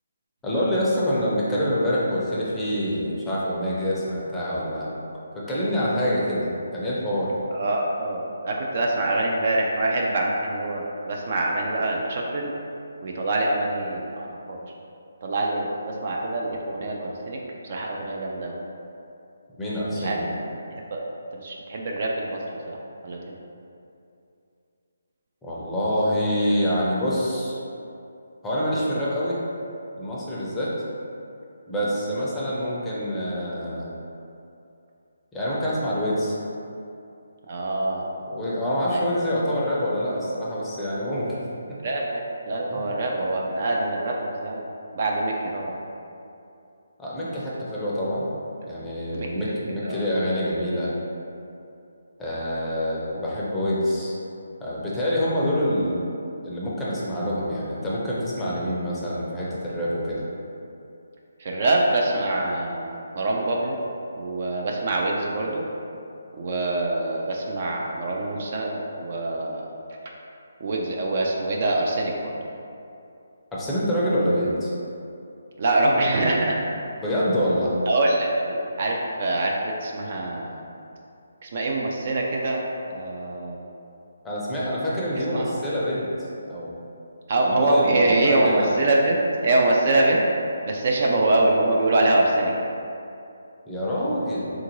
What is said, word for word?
اللي هو اللي لسه كنا بنتكلم امبارح وقلت لي فيه مش عارف اغنيه جديده سمعتها ولا لا. فكلمني على حاجه كده، كان ايه الحوار؟ اه اه انا كنت بسمع اغاني امبارح، وانا بحب عامه اللي هو بسمع اغاني بقى شافل، وبيطلع لي اغاني ما اعرفهاش. طلع لي كنت بسمع كده، لقيت اغنيه لارسنك، بصراحه الاغنيه جامده قوي. مين مش ارسنك عارف ده؟ بتحب انت مش بتحب الراب المصري صح ولا بتحب؟ والله يعني بص، هو انا ماليش في الراب قوي، المصري بالذات. بس مثلا ممكن آه، يعني ممكن اسمع الويجز. اه و- انا ما اعرفش ويجز يعتبر راب ولا لا الصراحه، بس يعني ممكن. راب راب لا لا هو الراب هو من اقدم الرابرز يعني، بعد ميكي طبعا. آه، مكي حاجته حلوه طبعا. يعني ميكي مكي مكي اه ليه اغاني جميله. أه بحب ويجز. أه بيتهيألي هم دول ال- اللي ممكن اسمع لهم. يعني انت ممكن تسمع لمين مثلا في حتة الراب وكده؟ في الراب بسمع مروان بابلو، وبسمع ويجز برضو، وبسمع مروان موسى و ويجز او اسمه ايه ده ارسنك برضو. ارسنال ده راجل ولا بنت؟ لا راجل. بجد والله؟ اقول لك اقول لك عارف عارف بنت اسمها اسمها ايه ممثله كده آه... انا سمعت، انا فاكر ان دي اسمها ممثلة بنت، او هو هو هي موديل هي حاجة كده. ممثله بنت، هي ممثله بنت، بس هي شبهه قوي، فهم بيقولوا عليها ارسنك. يا راجل.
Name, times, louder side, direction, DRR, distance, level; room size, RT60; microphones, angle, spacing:
voice 1, 0.4-4.9 5.3-7.3 19.6-20.4 25.4-27.6 28.4-29.4 30.0-30.7 31.7-33.9 35.3-36.3 38.3-41.4 42.7-42.9 47.0-48.3 48.7-50.9 52.2-54.2 54.6-56.0 56.4-60.3 73.5-74.7 77.0-77.7 84.2-86.1 86.5-86.8 87.6-88.0 88.2-88.7 93.7-94.5, equal, 10° left, -8 dB, 0.5 m, -26 dB
voice 2, 7.5-12.5 13.0-14.6 15.2-17.4 17.6-18.5 20.0-20.5 20.8-21.0 21.3-22.4 22.7-22.8 23.0-23.4 31.8-31.9 37.5-38.1 38.9-39.0 41.8-44.7 44.9-45.8 49.1-49.6 49.8-50.0 61.4-63.8 64.1-65.6 66.4-69.6 70.6-72.3 75.6-76.6 77.9-80.6 81.4-82.6 82.9-83.6 85.3-85.5 87.3-90.2 90.6-92.5, right 2 dB, 45° right, -1 dB, 0.4 m, -24 dB
3.6 x 2.5 x 2.9 m, 2.6 s
hypercardioid pair, 160°, 0 cm